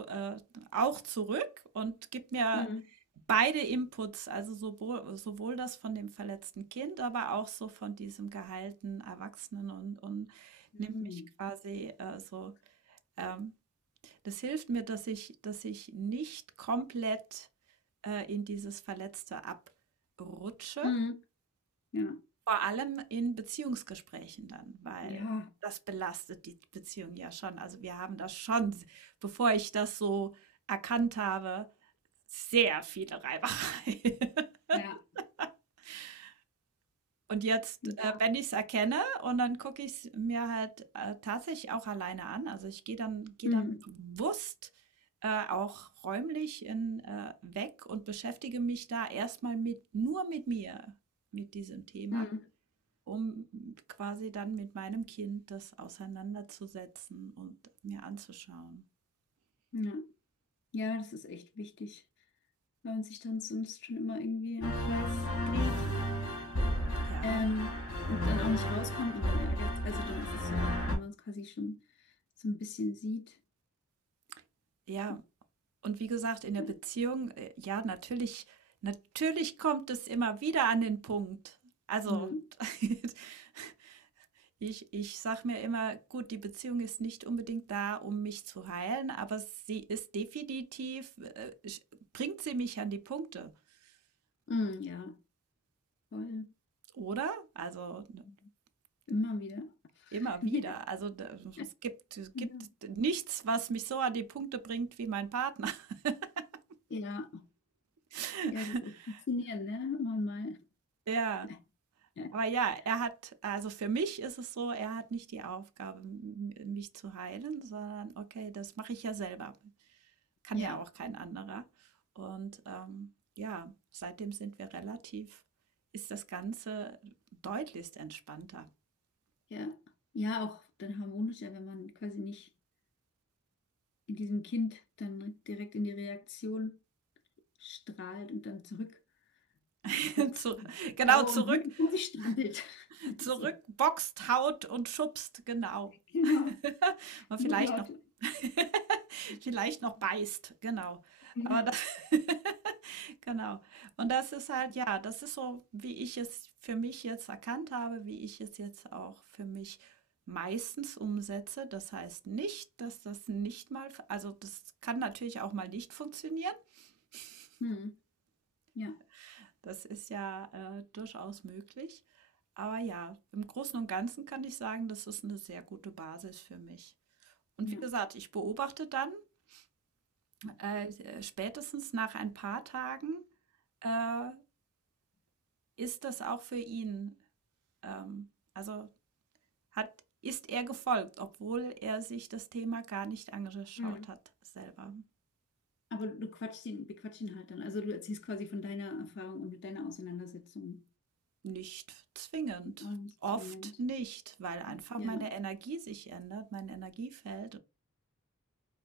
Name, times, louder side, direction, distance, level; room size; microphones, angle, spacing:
voice 1, 0.0-1.5 1.7-2.7 3.3-11.0 11.4-12.5 13.2-13.5 14.0-17.5 18.0-19.6 20.2-20.9 22.5-25.2 25.6-30.3 30.7-31.7 32.3-34.8 35.4-35.5 35.8-36.3 37.3-43.7 44.0-44.5 45.2-50.9 51.3-52.3 53.1-57.5 57.8-58.8 67.1-67.4 74.9-75.2 75.8-78.4 78.8-81.5 81.9-82.3 82.6-84.0 84.6-91.8 92.1-93.5 96.9-98.2 100.1-102.5 102.8-106.4 108.1-108.8 109.1-109.2 111.1-111.5 112.3-119.5 120.4-121.6 122.2-123.1 123.4-125.3 125.9-127.0 127.4-128.7 139.8-141.6 143.0-143.5 143.8-145.9 146.2-146.3 146.6-147.7 148.2-156.4 156.6-159.1 159.4-159.9 160.3-166.9 167.1-167.5 169.2-172.0 172.6-176.9 177.6-179.2 179.5-179.6 180.4-183.2 183.8-184.4 185.8-187.1 187.8-188.3 188.6-188.9 189.7-189.9 190.2-194.2 194.6-195.0 201.4-202.9 203.2-207.6, right 6 dB, 90° right, 0.4 m, -36 dB
voice 2, 10.7-11.3 20.8-21.2 21.9-22.2 25.0-25.5 34.7-35.0 37.8-38.2 43.4-43.8 52.1-52.5 59.7-60.1 60.7-62.0 62.8-65.9 67.2-67.7 68.1-71.8 72.4-73.4 75.1-75.2 76.5-76.7 82.1-82.4 94.5-95.2 96.1-96.5 98.2-98.4 99.1-99.7 100.1-100.7 101.6-101.7 102.3-102.7 106.9-107.4 108.4-108.9 109.3-110.6 111.5-111.6 112.2-112.3 120.5-120.8 129.5-129.8 130.1-132.5 134.1-136.7 137.6-139.0 140.2-140.3 141.1-143.5 146.1-146.6 147.4-148.0 151.4-151.7 167.6-167.9 168.8-169.0 177.6-177.9 180.4-180.6 193.8-194.1 195.9-200.8 202.7-203.8 204.7-205.3, left 3 dB, 50° left, 0.4 m, -36 dB
sound 1, 64.6-71.0, equal, 75° left, 1.3 m, -33 dB
4.3 x 2.5 x 2.2 m
head